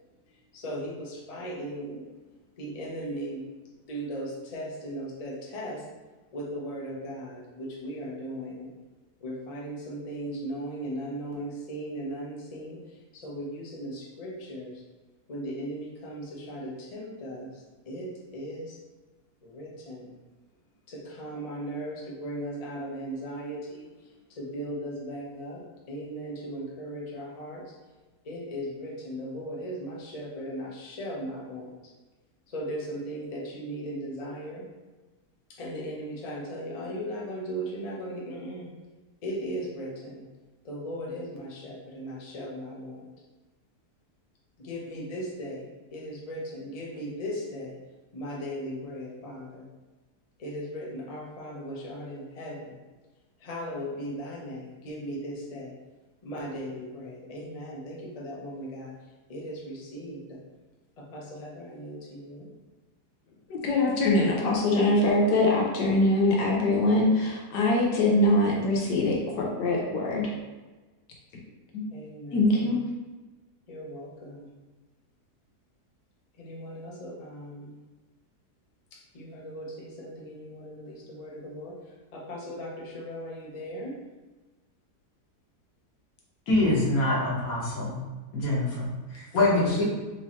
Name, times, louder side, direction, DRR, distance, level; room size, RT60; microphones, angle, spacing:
voice 1, 0.5-2.1 2.6-3.4 3.9-5.8 6.3-8.7 9.2-12.8 13.1-14.8 15.3-18.8 19.4-20.1 20.9-23.9 24.3-27.7 28.2-31.7 32.5-34.7 35.6-38.7 39.2-40.2 40.6-43.1 44.6-47.8 48.1-49.7 50.4-52.8 53.4-55.7 56.2-58.9 59.3-60.4 61.0-62.5 71.9-72.8 73.7-74.5 76.4-77.8 79.1-81.8 82.1-84.0 89.3-89.8, equal, 35° left, -4 dB, 0.6 m, -37 dB
voice 2, 63.5-70.3 71.7-71.8 72.3-72.8, left 2 dB, 85° left, -2 dB, 1.4 m, -23 dB
voice 3, 86.5-88.0 88.3-89.8, left 2 dB, 60° left, -5 dB, 1.6 m, -25 dB
4.5 x 3.1 x 2.8 m, 1.2 s
omnidirectional pair, 1.8 m